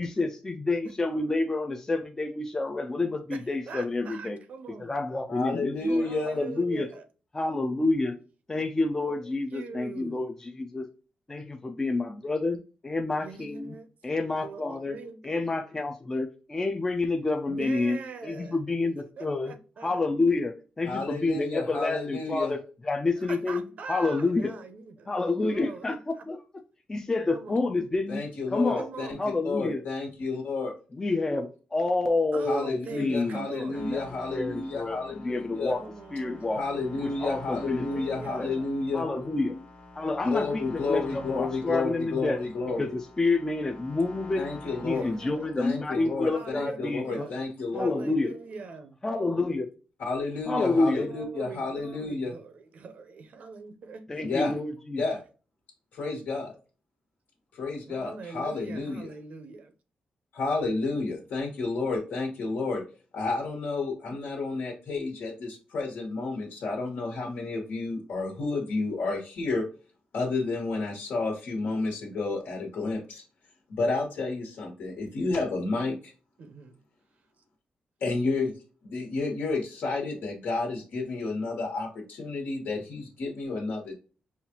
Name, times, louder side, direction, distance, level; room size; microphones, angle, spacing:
voice 1, 0.0-4.4 4.8-6.1 6.4-6.9 7.3-8.2 8.5-10.9 11.3-12.6 12.8-13.8 14.0-15.0 15.2-19.5 19.8-23.6 23.9-24.5 25.1-26.4 26.9-28.2 28.5-28.8 29.2-29.8 31.0-34.0 34.3-35.8 36.1-36.6 37.0-37.9 38.3-38.5 38.9-39.7 40.0-42.4 42.8-42.9 43.2-44.5 44.8-47.2 47.7-48.3 49.0-49.7 50.5-51.1 54.1-55.0, left 3 dB, 15° left, 0.4 m, -28 dB
voice 2, 3.3-5.0 6.0-7.0 9.1-9.2 9.5-10.3 13.1-13.9 14.4-15.6 17.5-18.6 19.2-20.1 23.2-26.0 27.3-27.7 28.8-29.2 32.3-33.9 35.7-36.4 37.6-38.6 44.8-45.5 46.3-47.4 47.8-49.0 50.9-54.2 57.9-59.7 76.4-76.8, right 4 dB, 55° right, 0.6 m, -42 dB
voice 3, 5.3-6.4 20.8-22.5 28.1-29.2 29.4-30.7 32.4-35.7 36.5-39.0 40.2-42.8 44.3-45.1 45.6-48.0 50.0-52.3 54.2-54.5 55.0-55.2 55.9-56.5 57.5-59.1 60.3-62.8 63.1-69.6 70.1-73.2 73.7-76.1 78.0-78.5 78.8-84.0, left 3 dB, 85° left, 1.5 m, -31 dB
sound 1, 33.7-46.4, left 2 dB, 60° left, 1.4 m, -47 dB
5.6 x 2.4 x 2.8 m
wide cardioid pair, 170°, 3 cm